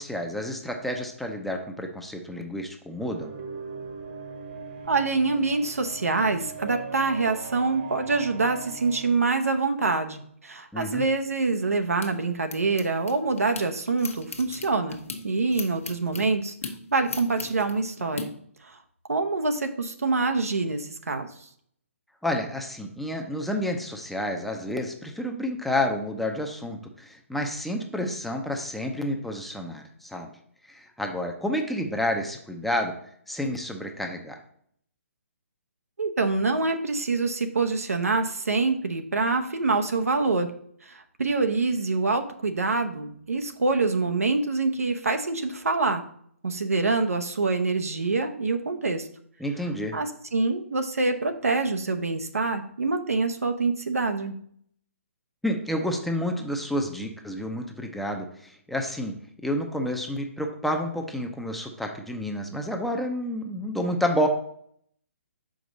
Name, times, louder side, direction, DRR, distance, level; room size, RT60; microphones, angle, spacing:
voice 1, 0.0-3.3 10.7-11.0 22.2-30.3 30.7-32.9 33.3-34.4 49.4-50.0 55.4-59.1 59.4-64.3, left 1 dB, ahead, 2 dB, 0.6 m, -30 dB
sound 1, 3.1-9.2, right 4 dB, 40° right, 1.0 m, -39 dB
voice 2, 4.9-16.5 16.9-18.3 18.6-18.8 19.1-21.3 36.0-40.5 40.8-46.0 46.4-49.1 49.9-54.4, right 3 dB, 85° right, 6 dB, 0.8 m, -25 dB
sound 2, 11.3-13.7 14.0-18.2, left 4 dB, 70° left, 1.0 m, -39 dB
6.0 x 5.1 x 4.0 m, 0.65 s
figure-of-eight pair, 140°, 8 cm